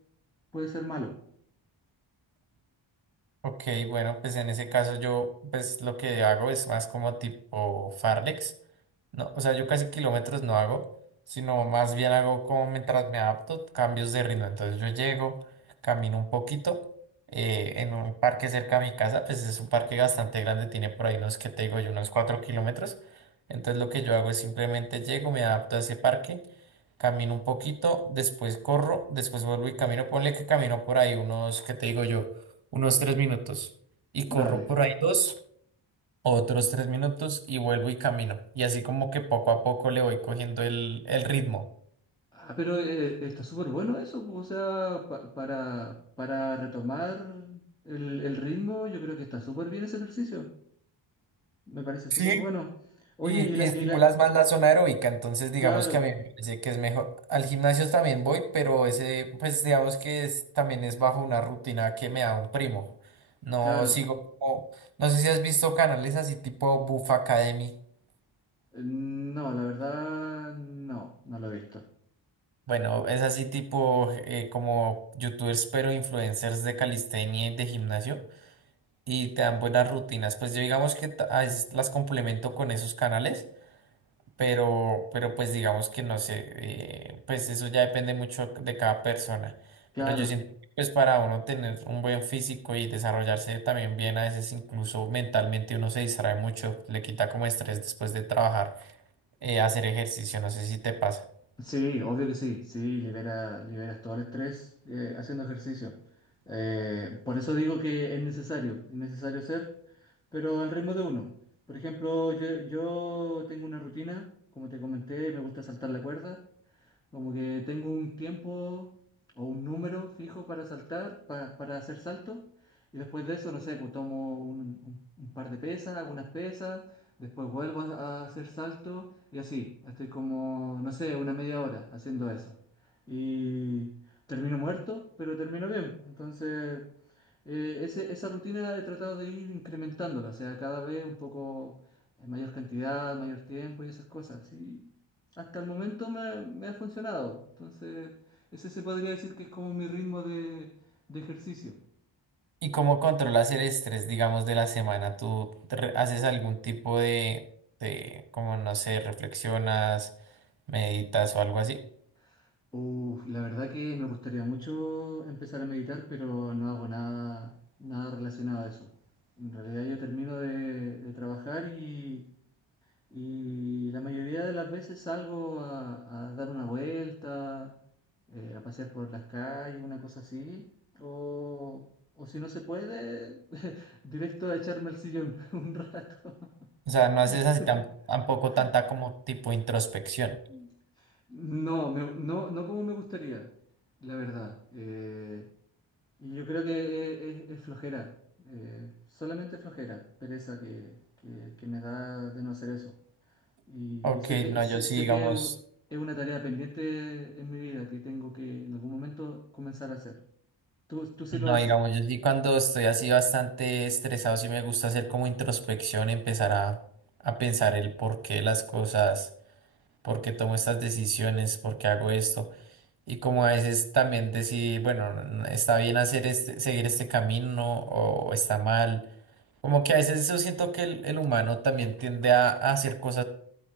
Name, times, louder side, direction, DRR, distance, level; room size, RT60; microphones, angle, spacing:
voice 1, 0.5-1.2 34.3-34.7 42.3-50.5 51.7-52.7 53.0-54.0 55.6-56.0 63.6-64.0 68.7-71.9 89.9-90.3 101.6-106.0 106.5-109.7 110.0-111.3 111.7-114.3 114.6-116.4 117.1-118.9 119.4-132.5 133.1-133.9 134.3-136.9 137.2-141.8 142.2-144.8 145.4-148.1 148.5-150.7 151.1-151.8 162.2-162.4 162.7-168.9 169.4-172.3 173.1-177.7 178.3-180.6 181.0-181.9 182.2-186.3 187.2-187.7 188.5-188.7 190.5-190.7 191.0-193.5 194.0-195.5 196.2-198.1 198.4-201.0 201.2-202.9 203.7-205.5 205.9-210.2 210.9-211.7, left 1 dB, 10° left, 2 dB, 1.0 m, -35 dB
voice 2, 3.4-8.5 9.1-10.8 11.3-15.4 15.8-16.8 17.3-22.9 23.5-26.4 27.0-32.3 32.7-33.7 34.1-35.3 36.2-41.7 52.1-52.5 53.2-62.9 63.4-64.1 64.4-67.7 72.7-78.2 79.1-83.4 84.4-89.5 90.0-90.4 90.8-98.9 99.4-101.2 152.6-157.4 157.8-160.1 160.7-161.8 186.9-187.8 188.1-190.4 204.0-205.5 211.3-216.8 217.2-219.3 220.0-222.5 223.1-229.0 229.6-233.2, right 6 dB, 55° right, 10 dB, 0.9 m, -27 dB
13.0 x 4.9 x 4.9 m, 0.65 s
wide cardioid pair, 100°, 46 cm